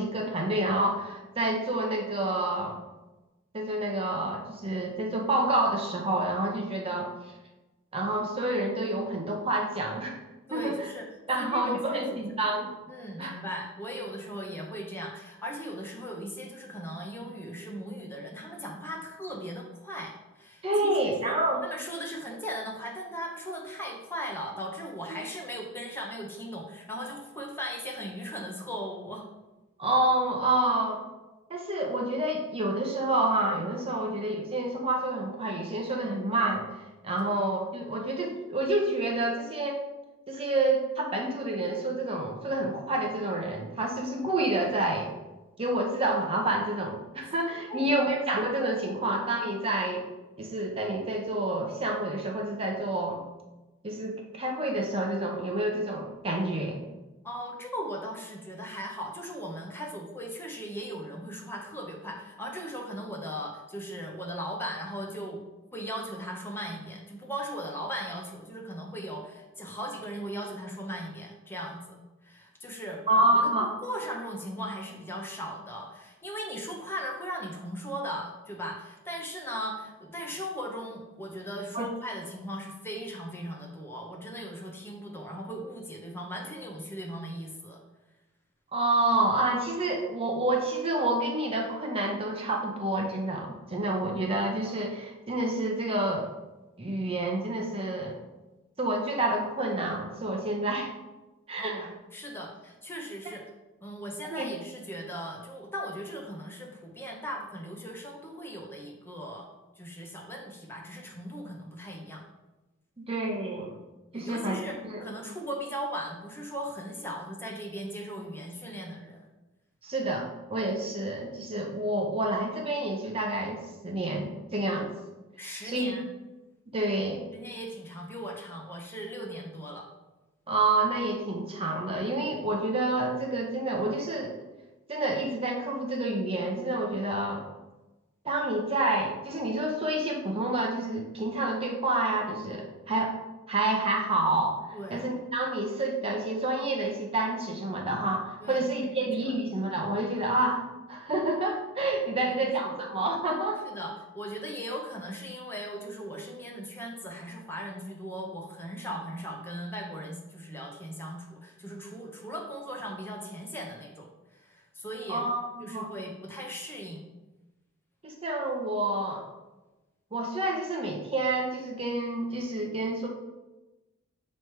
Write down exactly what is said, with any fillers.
一个团队，然后在做那个在做那个就是在做报告的时候，然后就觉得，然后所有人都有很多话讲，对，就是所以然这种后就很紧情景，张。嗯，明白。我也有的时候也会这样，而且有的时候有一些就是可能英语是母语的人，他们讲话特别的快，即使对，然是他后们说的是很简单的快，但他们说的太快了，导致我还是没有跟上，没有听懂，然后就会犯一些很愚蠢的错误。哦哦，但是我觉得有的时候哈、有的时候我觉得有些人说话说的很快，有些人说的很慢，然后就我觉得我就觉得这些这些他本土的人说这种说的很快的这种人，他是不是故意的在给我制造麻烦？这种，你有没有想过这种情况？当你在就是在你在做项目的时候，或者在做就是开会的时候，这种有没有这种感觉？哦，这个我倒是觉得还好，就是我们开组会确实也有人会说话特别快，然后这个时候可能我的就是我的老板，然后就会要求他说慢一点，就不光是我的老板要求，就是可能会有好几个人会要求他说慢一点，这样子。就是我觉得工啊，作上这种情况还是比较少的，因为你说快了会让你重说的，对吧？但是呢，但生活中我觉得说快的情况是非常非常的多，我真的有时候听不懂，然后会误解对方，完全扭曲对方的意思。哦啊，其实我我其实我跟你的困难都差不多，真的真的，我觉得就是真的是这个语言真的是是我最大的困难，是我现在。哦，是的，确实是。嗯，我现在也是觉得，就但我觉得这个可能是普遍大部分留学生都会有的一个就是小问题吧，只是程度可能不太一样。对，就是尤其很是可能出国比较晚，不是说很小就在这边接受语言训练的人。是的，我也是，就是我我来这边也就大概十年这个样子，十年，所以对。十年也挺长，比我长，我是六年多了。哦，那也挺长的，因为我觉得这个真的，我就是真的一直在克服这个语言。真的，我觉得，当你在就是你说说一些普通的，就是平常的对话呀，就是还还还好，但是对，当你涉及到一些专业的一些单词什么的哈，或者是一些对，俚语什么的，我就觉得啊，你在你在讲什么？是的，我觉得也有可能是因为就是我身边的圈子还是华人居多，我很少很少跟外国人就是聊天相处，就是除除了工作上比较浅显的那种，所以就是哦，会不太适应。就像我，我虽然就是每天就是跟就是跟说。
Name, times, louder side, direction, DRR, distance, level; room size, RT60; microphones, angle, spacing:
voice 1, 0.0-2.8 3.5-7.1 7.9-10.2 10.5-10.9 11.3-12.7 13.2-13.4 20.6-21.6 25.1-25.2 29.8-31.0 31.5-36.6 37.0-39.8 40.3-45.1 45.6-50.0 50.4-53.2 53.8-56.8 73.1-73.7 81.7-81.9 88.7-96.3 96.8-98.2 98.8-100.9 101.5-101.9 104.3-104.5 113.0-113.7 114.1-114.6 114.8-115.0 119.8-123.6 123.8-124.9 125.6-126.0 126.7-127.3 130.5-134.3 134.9-137.4 138.2-143.1 143.5-144.6 144.9-153.6 165.1-165.9 168.0-169.2 170.1-173.1, right 2 dB, 25° right, 1 dB, 0.8 m, -28 dB
voice 2, 10.5-11.1 11.4-12.2 12.9-29.3 34.0-34.1 37.2-37.3 47.2-47.3 47.7-48.1 57.2-65.4 65.7-72.0 72.2-73.0 73.3-87.8 101.6-103.4 103.8-109.5 109.8-112.2 114.1-119.3 125.4-126.0 127.3-129.9 144.7-145.0 148.4-148.9 152.2-152.7 153.7-165.2 165.6-167.0, equal, 10° left, 0 dB, 0.8 m, -38 dB
7.0 x 3.1 x 4.5 m, 1.1 s
head